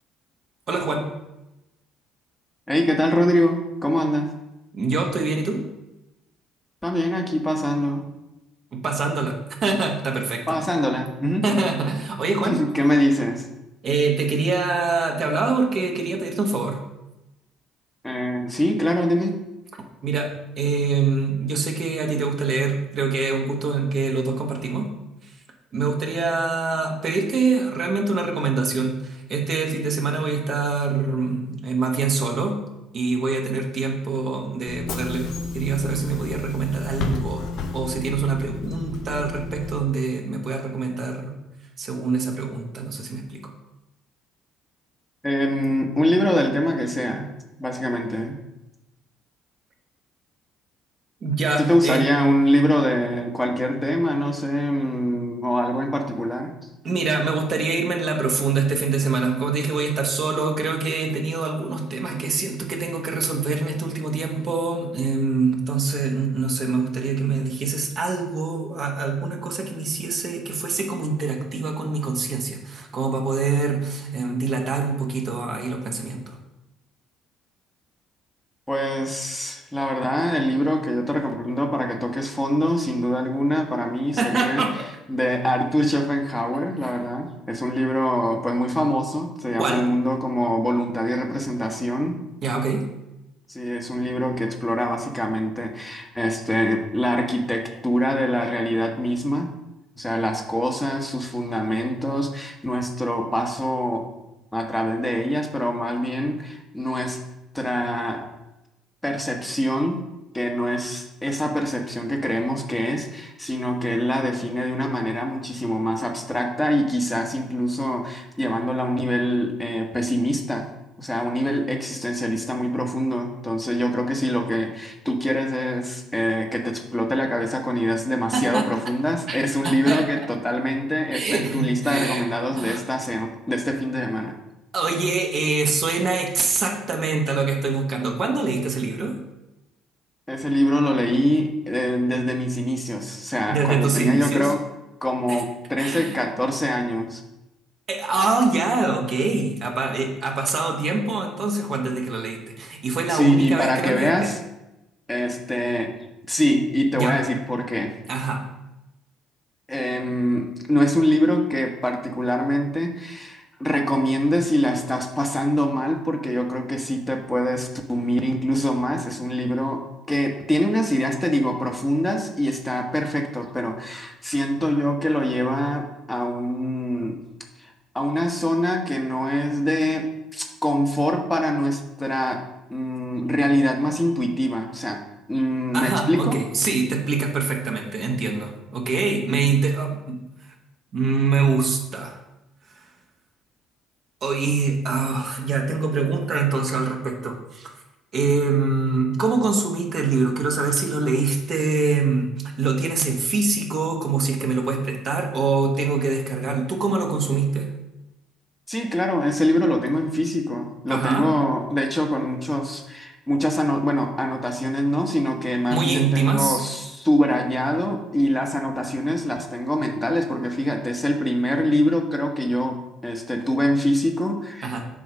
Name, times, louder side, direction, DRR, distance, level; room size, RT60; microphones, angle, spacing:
voice 1, 0.7-1.1 4.7-5.7 8.7-10.6 11.4-12.6 13.8-16.8 20.0-24.9 25.7-32.7 32.9-37.4 37.7-41.4 41.8-43.5 51.2-52.1 56.8-76.4 84.2-84.9 89.6-89.9 92.4-92.9 128.3-128.7 129.3-130.3 131.1-132.2 132.5-132.8 134.7-139.2 143.5-144.5 145.3-145.4 145.8-146.2 147.9-154.3 156.9-157.2 158.1-158.4 185.7-190.2 190.9-192.2 194.2-197.7 198.1-202.3 202.6-207.7 210.9-211.3 215.7-216.6 224.6-224.8, right 4 dB, 50° right, 2 dB, 1.3 m, -24 dB
voice 2, 2.7-4.3 6.8-8.1 10.5-11.4 12.4-13.5 18.0-19.4 45.2-47.3 47.6-48.4 51.6-56.5 78.7-84.6 85.1-92.2 93.5-99.5 100.0-104.1 104.5-107.2 107.5-108.3 109.0-110.0 110.3-120.7 121.0-134.3 140.3-144.6 145.0-147.2 153.1-154.4 155.1-155.9 156.3-158.0 159.7-177.2 177.6-182.4 182.7-185.0 185.3-186.4 208.7-224.7, equal, 10° left, 2 dB, 1.2 m, -24 dB
Bus / Engine, 34.7-39.8, left 4 dB, 65° left, 0.7 m, -31 dB
7.5 x 3.0 x 5.1 m, 0.94 s
hypercardioid pair, 55°, 0 cm